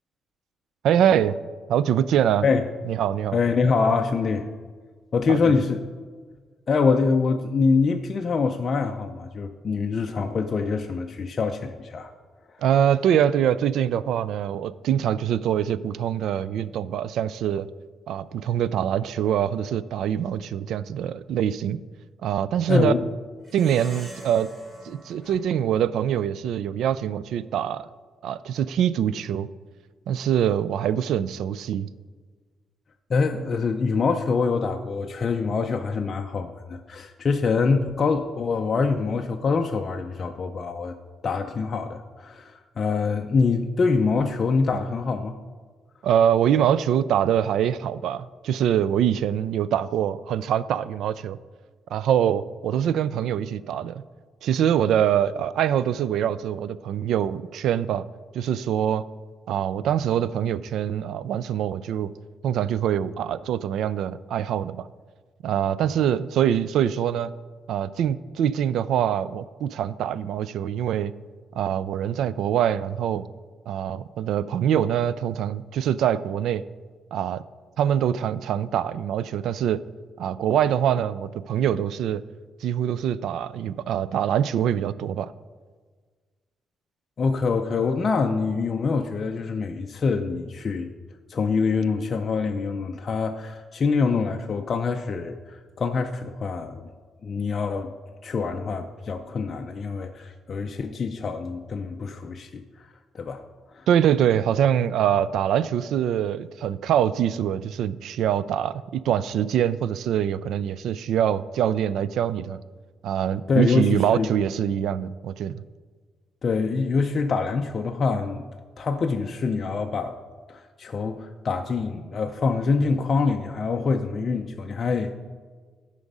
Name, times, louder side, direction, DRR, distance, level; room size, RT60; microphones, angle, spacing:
voice 1, 0.8-1.4 1.7-2.5 2.8-3.4 5.3-5.5 12.6-17.7 18.1-21.8 22.2-22.9 23.5-24.5 24.8-27.9 28.2-29.5 30.1-31.9 46.0-51.4 51.9-54.0 54.4-58.1 58.3-59.0 59.5-62.1 62.4-64.9 65.4-67.3 67.7-71.1 71.5-73.3 73.7-76.7 77.1-77.4 77.8-79.8 80.2-82.2 82.6-85.3 103.9-112.6 113.0-115.6, right 9 dB, 80° right, 17 dB, 0.3 m, -24 dB
voice 2, 3.3-4.5 5.1-5.8 6.7-12.1 22.7-23.0 25.3-25.4 33.1-40.9 41.2-45.4 87.2-90.9 91.3-96.9 97.2-97.9 98.2-102.6 103.1-103.4 103.7-103.9 113.5-114.3 116.4-118.5 118.8-120.2 120.5-125.1, left 4 dB, 35° left, 3 dB, 0.4 m, -25 dB
Plucked string instrument, 23.4-26.3, equal, 30° right, 1.7 m, -46 dB
12.0 x 5.0 x 5.3 m, 1.5 s
cardioid pair, 155°, 0 cm